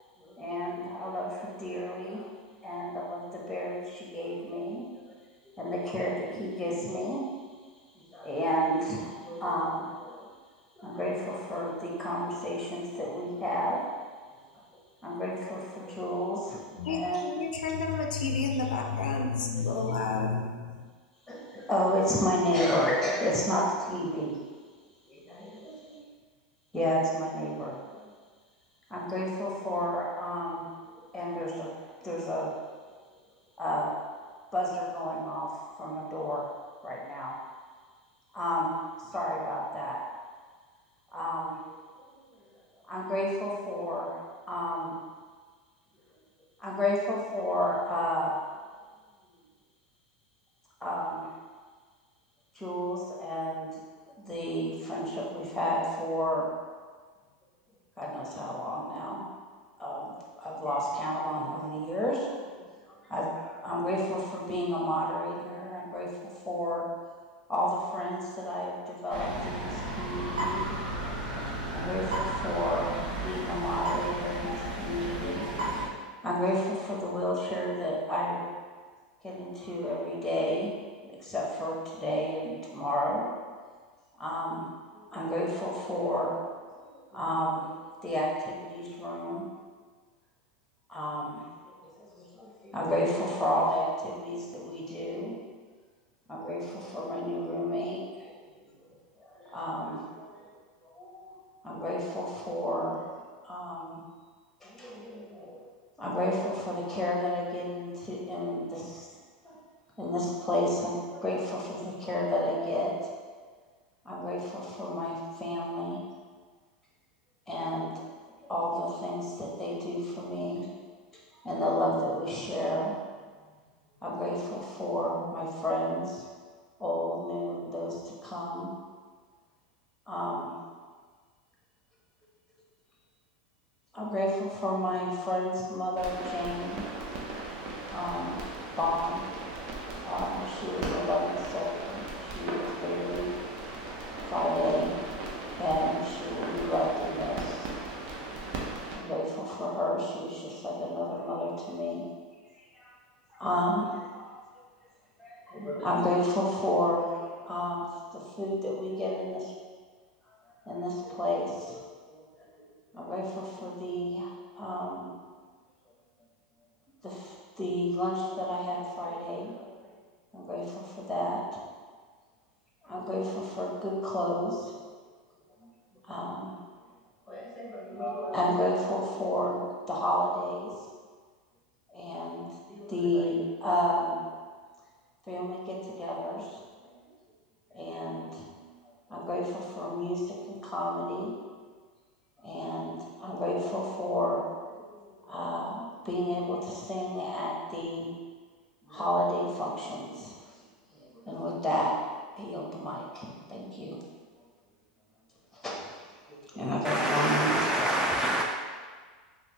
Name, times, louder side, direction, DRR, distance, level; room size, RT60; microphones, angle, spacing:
voice 1, 0.2-2.3 2.6-5.1 5.6-7.2 7.9-10.3 10.8-13.8 15.0-17.4 18.5-18.6 19.6-19.8 21.3-24.4 25.1-26.0 26.7-28.1 28.9-30.7 31.0-32.5 33.6-33.9 34.5-35.5 35.8-36.5 36.8-37.3 38.3-40.0 41.1-41.8 42.1-42.2 42.9-44.1 44.5-45.0 46.6-48.4 50.8-51.3 52.6-53.7 54.2-56.5 58.0-59.2 59.8-62.7 63.1-66.1 66.5-66.8 67.5-70.6 71.7-72.9 73.2-75.7 76.2-78.4 79.2-80.7 81.1-83.2 84.2-84.7 84.9-87.8 88.0-89.4 90.9-95.3 96.3-98.3 98.6-98.7 99.2-100.4 100.8-101.3 101.6-103.0 103.4-104.0 104.6-105.6 106.0-109.0 109.4-109.6 110.0-112.9 114.0-116.0 117.5-118.0 118.4-120.7 121.4-122.9 124.0-126.2 126.8-128.7 130.1-130.5 133.9-136.8 137.9-138.4 138.8-139.2 140.0-143.3 144.3-144.9 145.5-147.7 148.9-152.0 152.8-152.9 153.3-154.4 155.2-157.8 158.1-159.5 160.7-162.2 162.5-162.6 162.9-165.1 167.0-170.0 170.3-171.6 172.8-174.8 176.0-176.6 177.3-180.7 181.9-184.3 185.3-186.9 187.7-188.6 189.1-191.3 192.4-198.1 198.8-200.3 201.0-201.9 202.4-204.0 205.6-205.7 206.3-207.9, left 1 dB, 5° left, -4 dB, 1.0 m, -32 dB
voice 2, 16.8-20.8, left 5 dB, 85° left, 3 dB, 0.4 m, -30 dB
sound 1, 69.1-75.9, right 1 dB, 85° right, 0.8 m, -33 dB
sound 2, 136.0-149.0, right 2 dB, 55° right, 0.7 m, -38 dB
voice 3, 206.8-208.4, right 1 dB, 15° right, -1 dB, 0.4 m, -27 dB
3.3 x 2.8 x 3.1 m, 1.5 s
hypercardioid pair, 100°, 5 cm